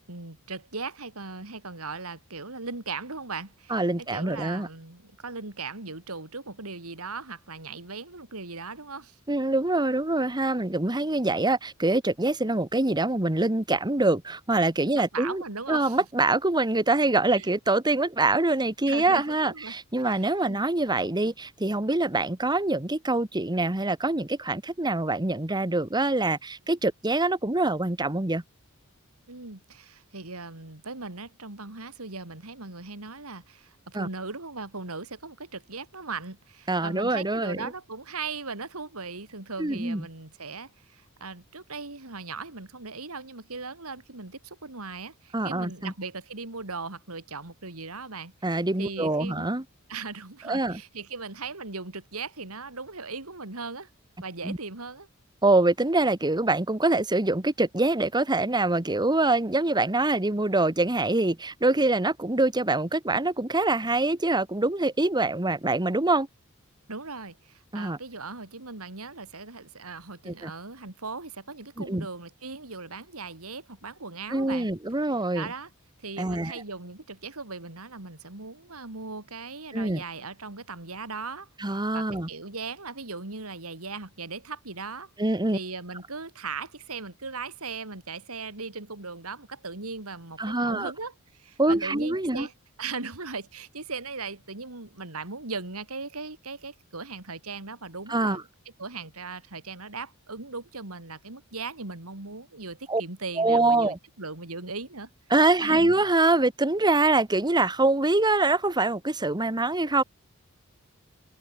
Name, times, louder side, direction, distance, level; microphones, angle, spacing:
voice 1, 0.0-9.2 14.9-16.0 17.3-17.5 18.9-19.8 20.0-20.7 29.3-49.5 49.9-53.9 54.2-55.1 66.9-74.7 75.3-75.7 76.0-85.1 85.5-92.5 92.8-98.4 98.8-105.1 105.6-105.9, right 4 dB, 90° right, 3.3 m, -38 dB
voice 2, 3.7-4.7 9.3-15.4 15.7-28.4 33.9-34.1 36.7-37.7 39.6-40.1 45.3-45.9 48.4-49.6 50.4-50.8 54.4-54.6 55.4-66.3 67.7-68.0 70.3-70.5 71.8-72.1 74.3-75.5 76.2-76.6 79.7-80.0 81.6-82.3 85.2-85.6 90.4-90.9 91.6-92.5 98.1-98.4 102.9-103.0 103.4-104.0 105.3-110.0, right 2 dB, 20° right, 1.6 m, -24 dB
head